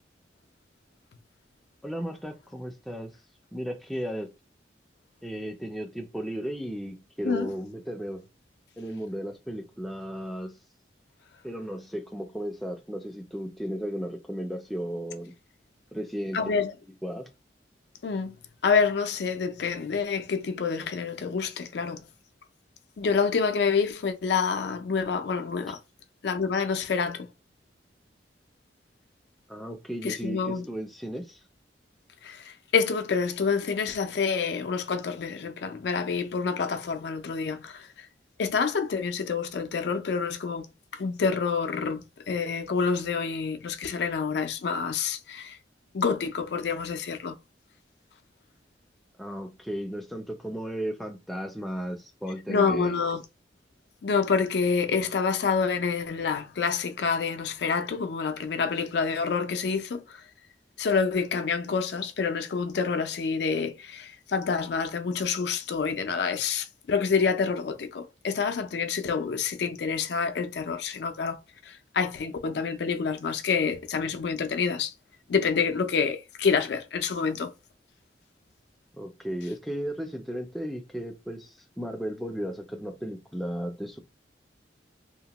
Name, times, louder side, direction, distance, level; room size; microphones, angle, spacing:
voice 1, 1.8-3.1 3.5-4.3 5.2-8.2 8.8-10.6 11.4-15.3 15.9-16.6 17.0-17.3 29.5-31.4 49.2-53.0 78.9-84.0, equal, ahead, 0.3 m, -35 dB
voice 2, 16.3-16.7 18.0-18.4 18.6-22.0 23.0-25.8 26.2-27.3 30.0-30.7 32.2-38.1 38.4-40.7 40.9-45.6 45.9-47.4 52.5-53.2 54.0-60.2 60.8-74.9 75.3-77.5, left 5 dB, 70° left, 0.4 m, -27 dB
2.8 x 2.1 x 2.8 m
head